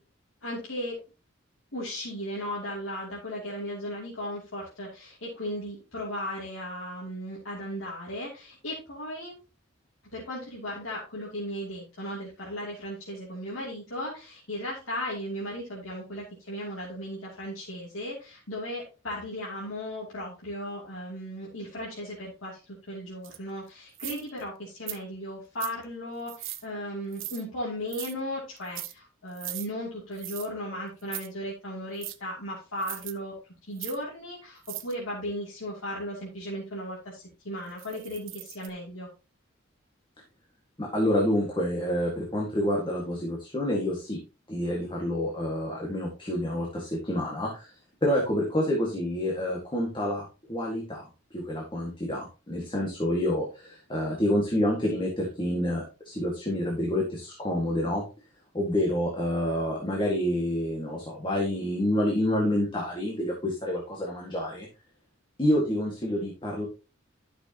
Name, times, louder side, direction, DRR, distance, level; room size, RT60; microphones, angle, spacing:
voice 1, 0.4-1.0 1.7-9.3 10.1-39.1, equal, 85° left, -5 dB, 2.8 m, -36 dB
sound 1, 23.2-23.4 23.9-24.4 24.9-25.0 25.6-25.8 26.3-26.6 27.1-27.4 27.9-28.1 28.6-28.9 29.4-29.7 30.2-30.5 31.0-31.3 32.0-32.2 32.8-33.1 33.8-34.0 34.6-34.9 37.8-38.7, right 14 dB, 75° right, 0.8 m, -39 dB
voice 2, 40.8-44.2 44.5-47.7 48.0-51.0 51.3-58.0 58.5-64.7 65.4-66.7, left 1 dB, 25° left, -2 dB, 1.8 m, -28 dB
12.0 x 6.5 x 2.9 m, 0.31 s
head